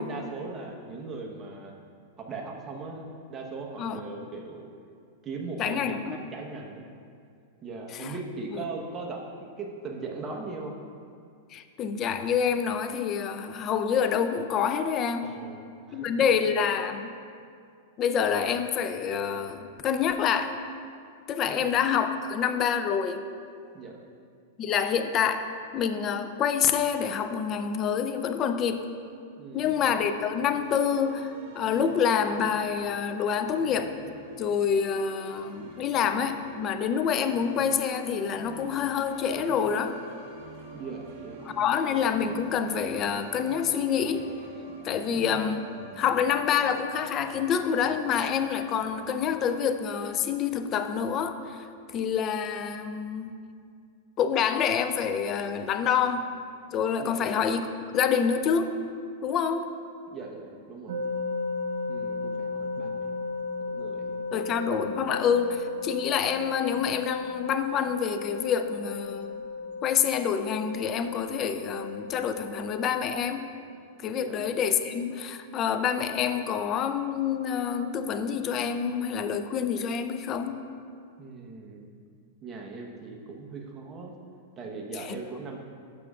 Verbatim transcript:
đa số là những người mà học đại học xong á, đa số họ Ờ, đều kiểu kiếm một trái công ngành. việc khác trái ngành á. Giờ không biết chị có có gặp cái, cái tình trạng đó nhiều không? Tình trạng như em nói thì ờ, hầu như ở đâu cũng có hết đấy em. Ồ. Nhưng vấn đề là bây giờ là em phải ờ, cân nhắc lại, tức là em đã học tới năm ba rồi, Dạ. thì là hiện tại mình ờ, quay xe để học một ngành mới thì vẫn còn kịp. Ừ. Nhưng mà để tới năm tư, ờ, lúc làm bài ờ, đồ án tốt nghiệp rồi ờ, đi làm ấy, mà đến lúc ấy em muốn quay xe thì là nó cũng hơi hơi trễ rồi đó. Dạ. Dạ. Đó nên là mình cũng cần phải ờ, cân nhắc suy nghĩ. Tại vì ừm, học đến năm ba là cũng khá khá kiến thức rồi đấy, mà em lại còn cân nhắc tới việc ờ, xin đi thực tập nữa, thì là cũng đáng để em phải ờ, đắn đo, rồi lại còn phải hỏi ý gia đình nữa chứ, đúng không? Dạ. Dạ đúng rồi. Ừ, cũng phải hỏi ba mẹ mọi người. Rồi trao đổi, hoặc là ừ chị nghĩ là em, nếu mà em đang băn khoăn về cái việc ờ, quay xe đổi ngành thì em có thể ờ, trao đổi thẳng thắn với ba mẹ em cái việc đấy, để xem ờ, ba mẹ em có ờ, tư vấn gì cho em hay là lời khuyên gì cho em hay không. Ừ. Nhà em thì cũng hơi khó, tại vì giờ em cũng năm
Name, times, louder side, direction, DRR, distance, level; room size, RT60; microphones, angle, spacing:
voice 1, 0.0-1.7 2.2-4.7 5.2-6.9 7.6-10.8 15.2-16.1 21.5-21.6 23.7-24.0 29.4-29.8 40.7-41.4 45.1-45.4 57.0-57.4 60.1-61.0 61.9-64.2 74.1-74.5 81.2-81.9 82.4-84.1 84.6-85.6, right 3 dB, 25° right, 0 dB, 1.1 m, -39 dB
voice 2, 5.6-6.2 8.0-8.1 8.5-8.6 11.5-15.3 15.9-17.1 18.0-20.5 21.3-23.2 24.6-25.5 25.7-28.8 29.5-33.9 34.4-40.0 41.6-44.2 44.8-45.6 46.0-53.3 54.2-56.3 56.7-57.6 57.9-58.8 59.2-59.7 64.3-69.4 69.8-73.5 74.0-80.6, left 7 dB, 35° left, 9 dB, 0.5 m, -27 dB
sound 1, 29.6-49.1, right 3 dB, 60° right, 1.0 m, -47 dB
sound 2, 60.9-73.2, left 4 dB, 85° right, 0.7 m, -35 dB
12.0 x 6.3 x 2.4 m, 2.3 s
hypercardioid pair, 130°, 0 cm